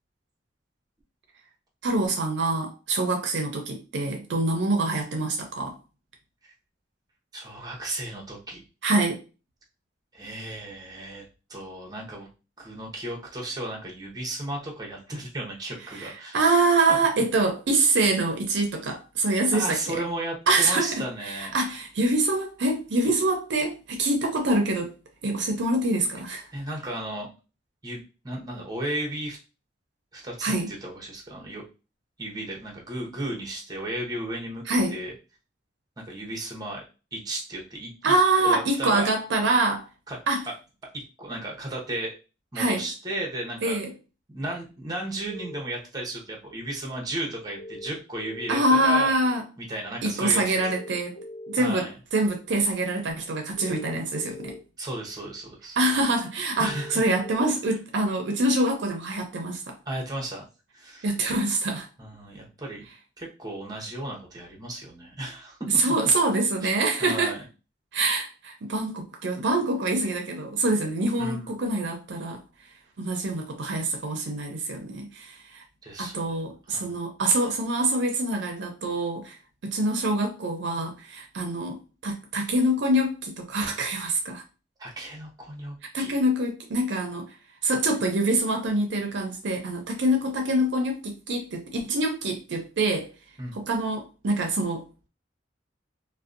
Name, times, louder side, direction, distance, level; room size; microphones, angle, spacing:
voice 1, 1.8-5.8 8.8-9.2 15.9-20.0 20.5-24.9 25.2-26.4 30.4-30.7 34.7-34.9 38.0-39.9 40.3-40.4 42.6-42.8 43.6-43.9 48.5-49.4 50.0-51.2 51.5-54.5 55.8-59.8 61.0-61.9 65.8-67.4 67.9-72.4 73.0-75.6 76.0-79.4 79.6-84.4 85.9-87.3 87.6-93.1 93.5-94.9, right 2 dB, 70° right, 0.5 m, -25 dB
voice 2, 7.3-8.6 10.1-11.2 11.5-12.3 12.6-16.4 19.5-21.5 26.5-27.3 27.8-29.4 30.1-31.6 32.2-35.1 36.0-36.8 37.1-38.1 38.4-39.1 40.1-40.2 40.9-42.1 42.5-43.8 44.3-49.1 49.6-50.4 51.6-51.9 54.8-55.8 56.6-57.0 59.9-60.5 60.7-61.1 62.0-62.9 63.2-65.6 66.6-66.7 67.0-67.4 68.0-68.2 71.2-71.6 75.8-76.4 76.7-76.9 84.8-86.1 93.4-93.6, right 1 dB, 20° right, 0.7 m, -34 dB
sound 1, 45.2-45.6 47.6-48.6 50.6-51.6 53.6-54.6 56.6-57.5, left 1 dB, 85° left, 0.7 m, -41 dB
2.6 x 2.1 x 2.4 m
head